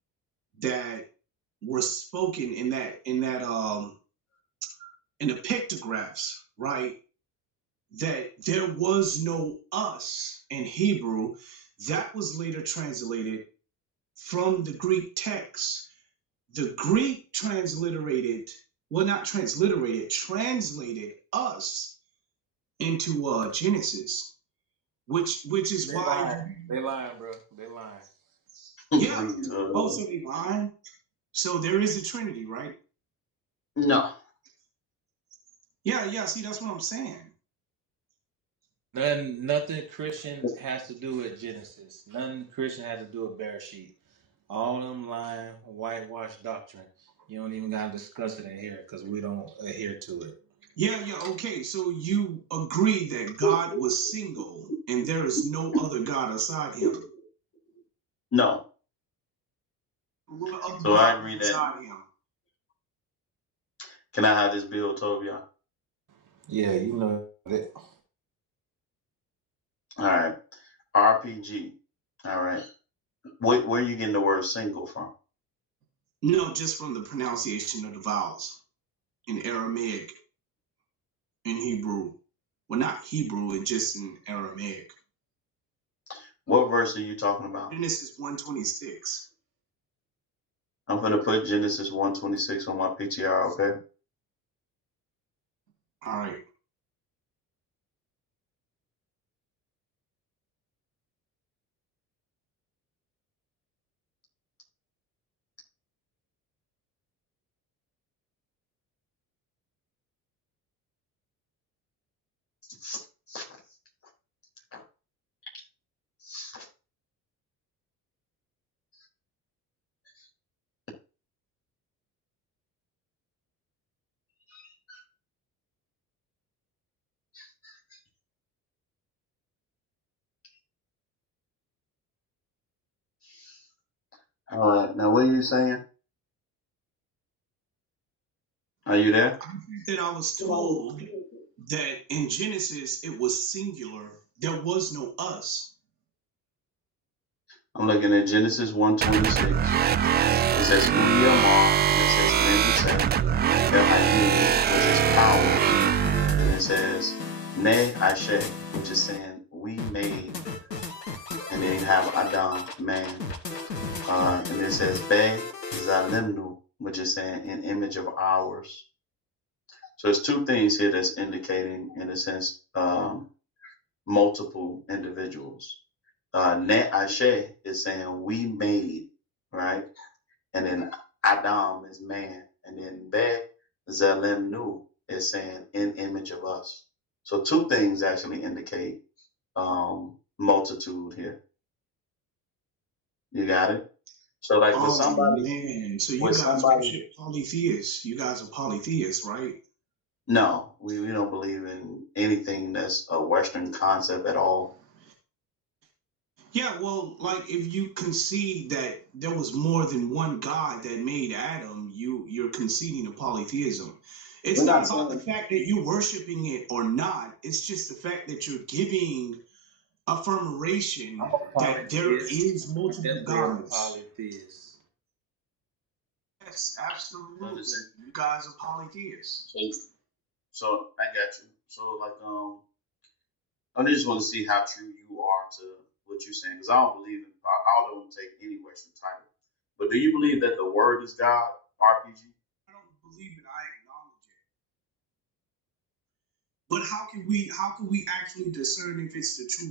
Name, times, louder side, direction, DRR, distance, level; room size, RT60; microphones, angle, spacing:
voice 1, 0.6-1.0 1.6-3.9 4.8-4.9 5.2-6.9 7.9-13.4 14.2-15.8 16.5-18.6 18.9-21.9 22.8-24.2 25.1-26.7 28.5-28.7 29.0-29.3 29.7-30.9 31.3-32.7 35.8-37.3 50.8-57.0 60.3-61.1 61.5-62.0 76.2-78.5 79.3-80.2 81.4-82.1 82.7-84.8 87.7-89.2 96.0-96.4 139.4-141.1 141.6-144.1 144.4-145.6 194.7-199.5 206.5-219.4 220.1-221.2 221.6-223.9 226.4-229.4 242.7-244.0 246.7-249.7, right 8 dB, 80° right, -1 dB, 2.2 m, -29 dB
voice 2, 25.9-26.4 26.7-28.0 38.9-43.9 44.5-46.9 47.3-50.4 51.2-51.3 66.5-67.9 221.2-222.4 222.9-224.8, right 7 dB, 40° right, 3 dB, 2.0 m, -32 dB
voice 3, 28.9-30.0 33.8-34.1 53.4-53.5 55.7-55.8 56.8-56.9 58.3-58.6 60.8-61.6 63.8-65.4 70.0-70.3 70.9-71.7 72.2-72.7 73.4-75.1 86.1-87.7 90.9-93.7 112.8-113.0 113.3-113.4 114.7-114.8 116.3-116.6 124.5-124.6 124.9-125.0 127.4-127.5 134.5-135.8 138.9-139.3 140.4-140.7 141.1-141.4 147.7-149.8 150.6-153.1 153.7-155.8 156.4-157.1 157.5-160.4 161.5-163.2 164.1-165.4 165.7-166.5 166.8-168.8 170.0-173.2 174.1-175.7 176.3-179.0 179.5-180.1 180.5-183.4 183.9-184.8 185.1-186.8 187.3-188.9 189.6-190.1 190.4-191.3 193.3-193.8 194.4-195.4 196.2-196.9 200.3-204.7 214.6-215.2 227.4-227.8 229.5-229.7 230.5-231.3 231.8-232.6 233.8-235.7 236.3-237.2 237.4-238.7 239.0-239.1 239.9-241.5 241.8-242.1, left 3 dB, 30° left, -1 dB, 4.0 m, -25 dB
sound 1, 149.0-156.5, right 9 dB, 20° right, 0.4 m, -22 dB
sound 2, 154.3-159.2 159.8-166.2, left 3 dB, 85° left, 1.1 m, -34 dB
14.0 x 5.4 x 2.8 m, 0.34 s
figure-of-eight pair, 50°, 47 cm